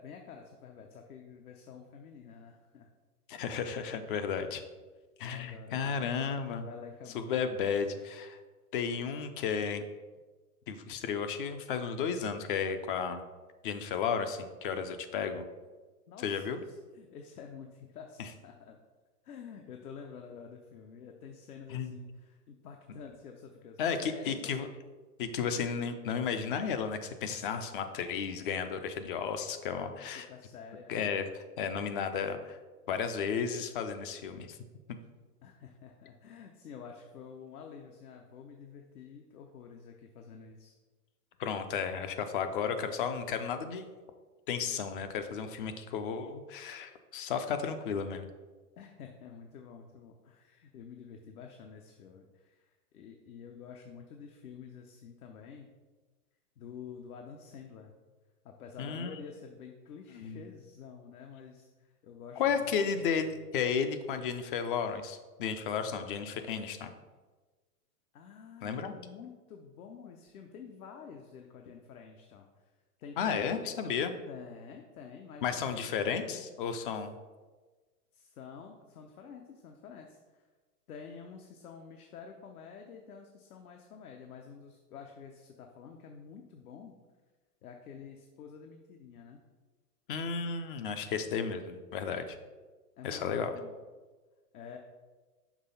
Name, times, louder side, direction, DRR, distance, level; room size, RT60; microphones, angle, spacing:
voice 1, 0.0-2.9 5.2-6.1 6.6-8.0 16.1-18.8 19.2-24.6 30.1-31.1 35.4-40.7 48.8-55.7 56.6-57.9 58.4-63.1 68.1-72.5 73.0-73.7 74.3-76.5 78.1-80.4 80.9-86.9 87.6-89.4 93.0-93.8 94.5-94.8, left 6 dB, 65° left, 3 dB, 0.8 m, -49 dB
voice 2, 3.3-4.6 5.2-6.7 7.1-8.4 8.7-9.8 10.7-13.2 13.6-15.5 16.2-16.6 18.2-18.3 21.7-21.9 23.8-24.7 25.2-30.3 30.9-32.6 32.9-34.6 41.4-43.8 44.5-48.3 58.8-59.2 60.1-60.4 62.4-66.9 68.6-68.9 73.2-74.1 75.4-77.1 90.1-92.4 93.0-93.5, left 6 dB, 35° left, 8 dB, 0.5 m, -33 dB
6.0 x 3.2 x 5.6 m, 1.3 s
hypercardioid pair, 125°, 47 cm